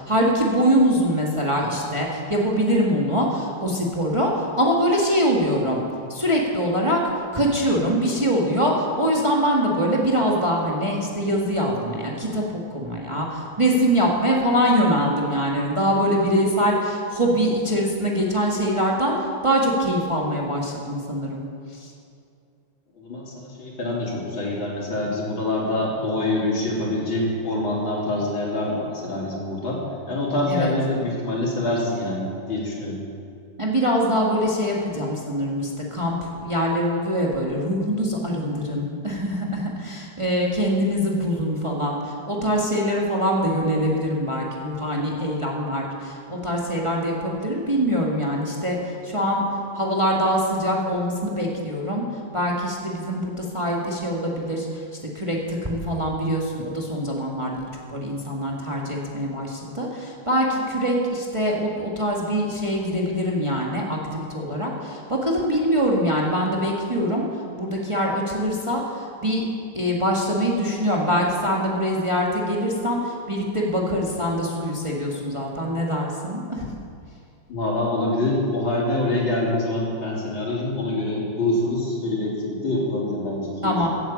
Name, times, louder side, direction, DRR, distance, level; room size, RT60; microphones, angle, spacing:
voice 1, 0.0-5.8 6.1-7.0 7.3-12.4 12.7-21.4 21.8-21.9 30.5-30.7 33.6-49.4 49.7-52.1 52.3-54.8 55.1-57.5 57.9-67.3 67.6-69.5 69.7-76.7 83.6-83.9, equal, 15° right, -2 dB, 1.6 m, -23 dB
voice 2, 23.0-33.0 77.5-83.9, left 2 dB, 80° left, -4 dB, 3.8 m, -25 dB
16.0 x 9.0 x 7.2 m, 2.4 s
omnidirectional pair, 2.1 m